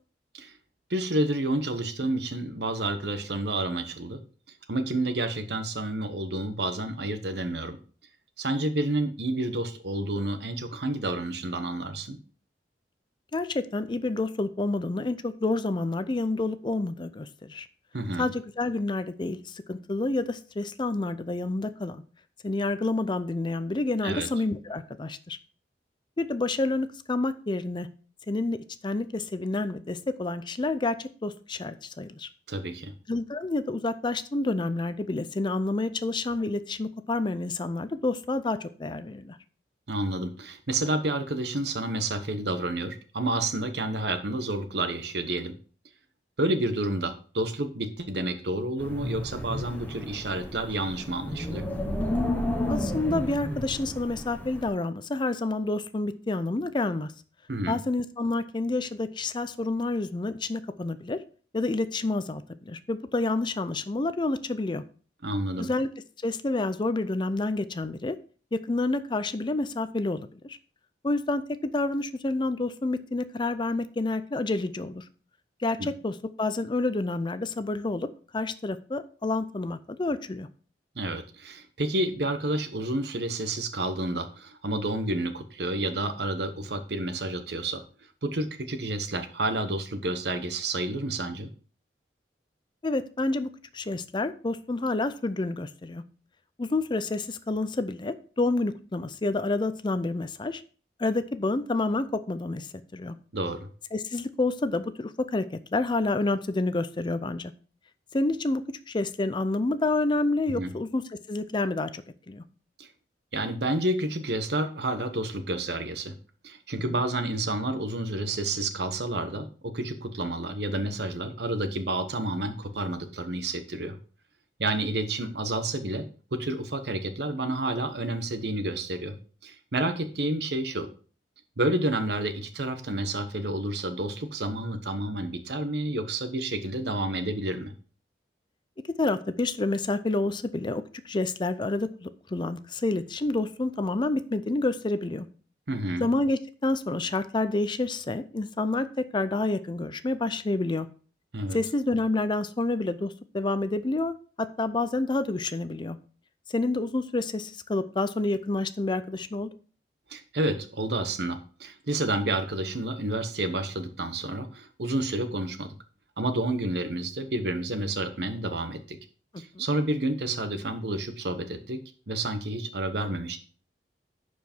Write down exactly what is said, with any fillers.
Bir süredir yoğun çalıştığım için bazı arkadaşlarımla aram açıldı. Ama kiminle gerçekten samimi olduğumu bazen ayırt edemiyorum. Sence birinin iyi bir dost olduğunu en çok hangi davranışından anlarsın? Gerçekten iyi bir dost olup olmadığını en çok zor zamanlarda yanında olup olmadığı gösterir. Hı hı. Sadece güzel günlerde değil, sıkıntılı ya da stresli anlarda da yanında kalan, seni yargılamadan dinleyen biri genelde Evet. samimi bir arkadaştır. Bir de başarılarını kıskanmak yerine seninle içtenlikle sevinen ve destek olan kişiler gerçek dostluk işareti sayılır. Tabii ki. Kırıldığın ya da uzaklaştığın dönemlerde bile seni anlamaya çalışan ve iletişimi koparmayan insanlar da dostluğa daha çok değer verirler. Anladım. Mesela bir arkadaşın sana mesafeli davranıyor ama aslında kendi hayatında zorluklar yaşıyor diyelim. Böyle bir durumda dostluk bitti demek doğru olur mu yoksa bazen bu tür işaretler yanlış mı anlaşılıyor? Aslında bir arkadaşın sana mesafeli davranması her zaman dostluğun bittiği anlamına gelmez. Hı hı. Bazen insanlar kendi yaşadığı kişisel sorunlar yüzünden içine kapanabilir ya da iletişimi azaltabilir ve bu da yanlış anlaşılmalara yol açabiliyor. Anladım. Özellikle stresli veya zor bir dönemden geçen biri yakınlarına karşı bile mesafeli olabilir. O yüzden tek bir davranış üzerinden dostluğun bittiğine karar vermek genellikle aceleci olur. Hı. Gerçek dostluk bazen öyle dönemlerde sabırlı olup karşı tarafı alan tanımakla da ölçülüyor. Evet. Peki bir arkadaş uzun süre sessiz kaldığında ama doğum gününü kutluyor ya da arada ufak bir mesaj atıyorsa, bu tür küçük jestler hala dostluk göstergesi sayılır mı sence? Evet, bence bu küçük jestler dostluğun hala sürdüğünü gösteriyor. Uzun süre sessiz kalınsa bile doğum günü kutlaması ya da arada atılan bir mesaj, aradaki bağın tamamen kopmadığını hissettiriyor. Doğru. Sessizlik olsa da bu tür ufak hareketler hala önemsediğini gösteriyor bence. Senin için bu küçük jestlerin anlamı mı daha önemli Hı hı. yoksa uzun sessizlikler mi daha çok etkiliyor? Yani bence küçük jestler hala dostluk göstergesi. Çünkü bazen insanlar uzun süre sessiz kalsalar da o küçük kutlamalar ya da mesajlar aradaki bağı tamamen koparmadıklarını hissettiriyor. Yani iletişim azalsa bile bu tür ufak hareketler bana hala önemsediğini gösteriyor. Merak ettiğim şey şu. Böyle dönemlerde iki taraf da mesafeli olursa dostluk zamanla tamamen biter mi yoksa bir şekilde devam edebilir mi? İki taraf da bir süre mesafeli olsa bile o küçük jestler ve arada kulu- kurulan kısa iletişim dostluğun tamamen bitmediğini gösterebiliyor. Hı hı. Zaman geçtikten sonra şartlar değişirse insanlar tekrar daha yakın görüşmeye başlayabiliyor. Evet. Sessiz dönemlerden sonra bile dostluk devam edebiliyor, hatta bazen daha da güçlenebiliyor. Senin de uzun süre sessiz kalıp daha sonra yakınlaştığın bir arkadaşın oldu mu? Evet, oldu aslında. Liseden bir arkadaşımla üniversiteye başladıktan sonra uzun süre konuşmadık. Ama doğum günlerimizde birbirimize mesaj atmaya devam ettik. Hı hı. Sonra bir gün tesadüfen buluşup sohbet ettik ve sanki hiç ara vermemiş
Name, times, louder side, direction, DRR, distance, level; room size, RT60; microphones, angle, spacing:
voice 1, 0.9-4.2 4.7-7.8 8.4-12.2 17.9-18.3 24.0-24.3 32.5-32.9 39.9-45.5 46.4-51.7 57.5-57.8 65.2-65.7 75.8-75.9 81.0-87.8 88.2-91.5 103.3-103.7 110.6-110.7 112.8-112.9 113.3-116.1 116.4-124.0 124.6-126.1 126.3-129.1 129.4-130.9 131.6-137.7 145.7-146.1 151.3-151.6 160.1-165.7 166.2-169.0 169.4-171.8 172.1-173.4, right 1 dB, 65° right, 9 dB, 1.0 m, -30 dB
voice 2, 13.3-17.7 18.2-22.0 22.4-25.4 26.2-27.9 28.3-28.6 28.8-32.3 33.1-39.4 52.7-57.1 57.7-61.2 61.5-64.8 65.6-65.9 66.2-68.2 68.5-70.6 71.0-71.4 71.7-75.0 75.6-78.1 78.3-80.5 92.8-93.5 93.7-96.0 96.6-100.6 101.0-103.2 103.9-105.4 105.7-107.5 108.1-108.6 108.9-112.4 116.8-116.9 139.0-145.3 146.0-148.9 149.1-150.9 151.5-154.1 154.6-156.0 156.5-159.5 169.6-169.7, left 2 dB, 25° left, 13 dB, 0.5 m, -29 dB
Wind, 48.8-54.7, left 1 dB, 10° left, 1.1 m, -32 dB
10.5 x 4.8 x 4.4 m, 0.41 s
head